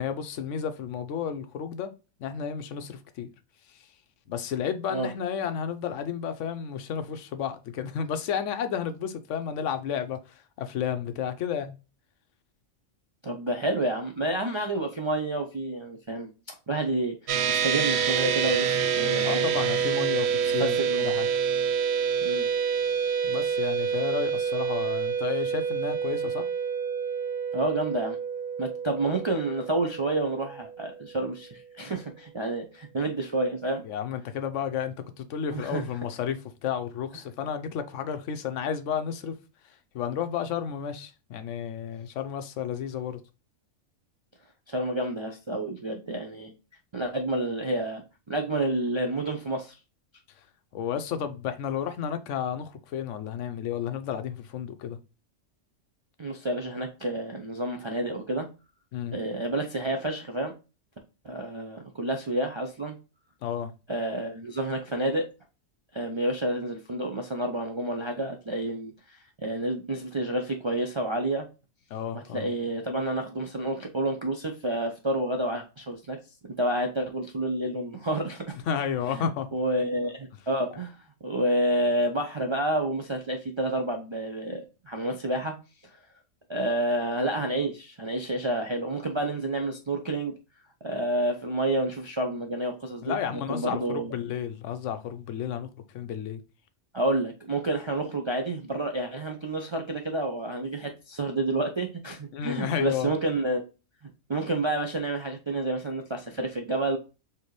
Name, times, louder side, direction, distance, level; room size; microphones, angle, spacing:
voice 1, 0.0-1.9 2.2-3.3 3.7-3.9 4.3-11.8 19.2-21.3 23.2-26.4 33.8-39.3 39.9-43.2 50.7-55.0 58.9-59.1 63.4-63.7 71.9-72.5 78.7-79.5 93.0-95.7 95.9-96.4 102.3-103.1, left 8 dB, 75° left, 0.9 m, -32 dB
voice 2, 13.2-19.5 20.6-21.1 22.2-22.5 27.5-28.2 28.6-33.8 35.5-35.8 44.7-46.5 46.9-48.0 48.3-49.7 56.2-58.5 59.1-60.5 61.2-63.0 63.9-65.2 65.9-71.5 72.1-76.2 76.6-78.6 79.1-85.5 85.8-86.0 86.5-90.3 90.8-93.2 93.5-94.2 96.9-103.6 104.3-107.0, right 1 dB, 45° right, 0.3 m, -29 dB
sound 1, 17.3-30.9, right 7 dB, 65° right, 0.8 m, -27 dB
4.5 x 2.8 x 3.0 m
omnidirectional pair, 1.3 m